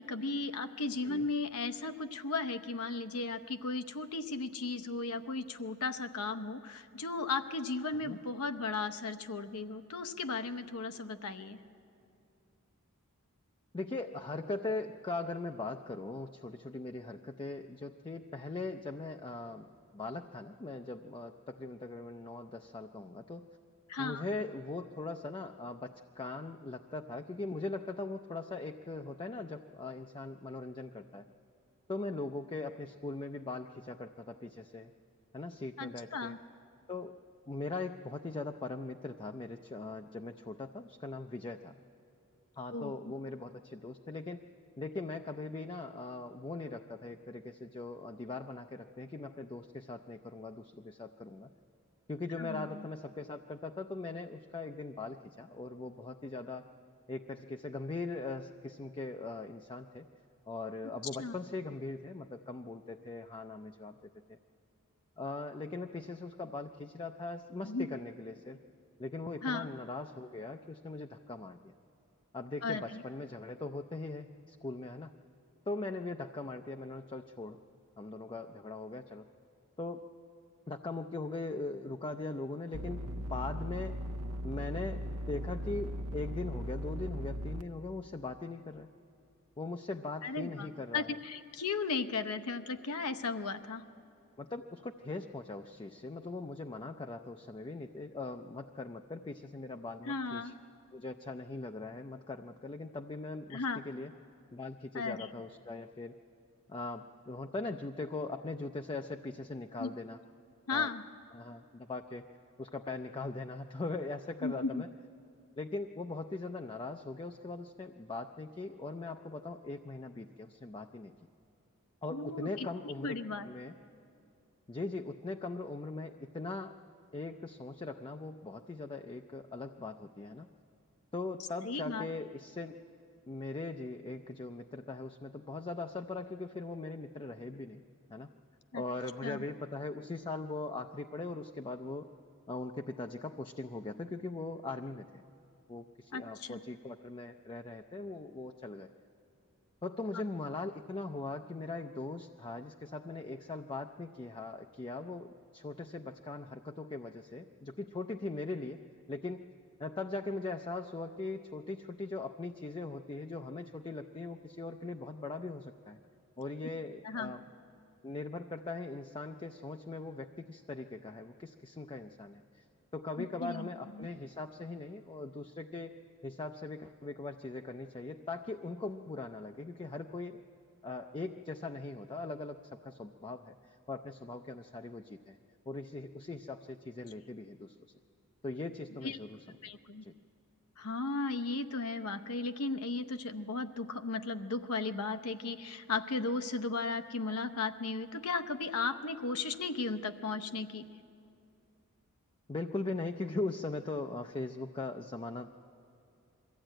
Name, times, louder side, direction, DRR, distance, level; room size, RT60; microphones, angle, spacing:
voice 1, 0.0-11.6 23.9-24.3 35.8-36.4 42.7-42.9 52.4-52.9 61.2-61.3 67.6-67.9 69.4-69.7 72.6-73.0 90.2-93.8 100.0-100.5 103.5-103.8 104.9-105.3 109.8-109.9 110.7-111.1 114.4-114.8 122.1-123.5 131.6-132.1 138.7-138.8 139.2-139.4 146.1-146.6 166.6-166.7 167.0-167.3 173.2-174.1 189.0-189.2 189.6-190.0 190.8-200.9, left 3 dB, 80° left, 8 dB, 0.8 m, -36 dB
voice 2, 13.7-19.7 19.9-23.4 24.0-31.3 31.9-34.9 35.3-36.4 36.9-37.1 37.5-41.8 42.6-44.4 44.8-51.5 52.1-56.7 57.1-60.1 60.5-64.4 65.2-68.6 69.0-71.7 72.3-75.1 75.7-77.6 78.0-79.3 79.8-80.0 80.7-84.0 84.4-88.9 89.6-91.2 94.4-100.5 100.9-104.1 104.5-106.1 106.7-110.2 110.7-110.9 111.3-112.3 112.6-114.9 115.6-121.1 122.0-123.2 123.4-123.7 124.7-126.8 127.1-130.5 131.1-132.8 133.3-137.8 138.1-138.3 138.7-142.1 142.5-145.2 145.7-148.9 149.8-158.8 159.1-159.4 159.8-166.0 166.4-167.4 168.0-172.4 172.9-176.0 176.2-180.4 180.8-185.4 185.7-187.8 188.4-189.4 190.0-190.1 202.5-205.5, left 3 dB, 20° left, 5 dB, 0.4 m, -40 dB
Behringer neutron static, 82.7-87.6, equal, 75° right, 0.7 m, -38 dB
22.5 x 14.5 x 9.0 m, 2.5 s
head